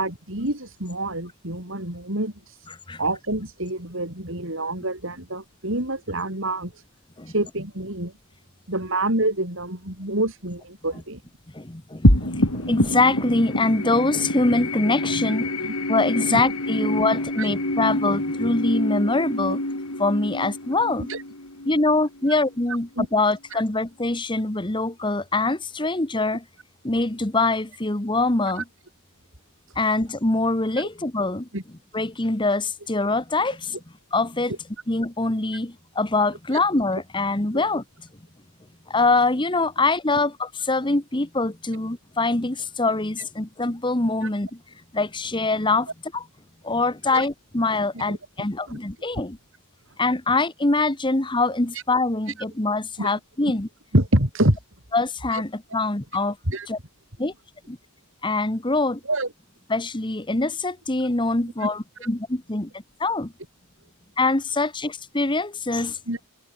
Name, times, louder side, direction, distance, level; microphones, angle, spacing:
voice 1, 0.0-2.6 3.0-6.8 7.3-8.1 8.7-11.2 15.6-15.7 16.3-16.4 17.4-17.5 21.1-21.2 23.0-23.1 23.5-23.6 28.6-28.7 30.7-30.9 31.5-31.6 36.5-36.6 37.5-37.6 44.2-44.3 47.1-47.3 48.1-48.2 48.7-48.8 51.7-51.8 52.3-52.4 53.0-53.1 53.4-53.5 53.9-54.6 55.3-55.4 56.5-56.7 59.0-59.3 61.6-61.7 66.1-66.2, right 1 dB, 60° right, 6.8 m, -26 dB
voice 2, 11.5-15.5 15.9-19.6 20.0-21.1 21.6-26.4 26.8-28.6 29.7-31.5 31.9-33.7 34.1-34.5 34.9-37.8 38.9-44.5 44.9-45.9 46.1-46.2 46.6-49.4 50.0-53.7 54.9-56.4 56.7-56.8 57.2-57.3 57.7-57.8 58.2-59.0 59.7-63.3 64.2-66.0, left 2 dB, 20° left, 1.3 m, -24 dB
sound 1, 12.0-22.7, left 1 dB, 75° left, 6.8 m, -26 dB
head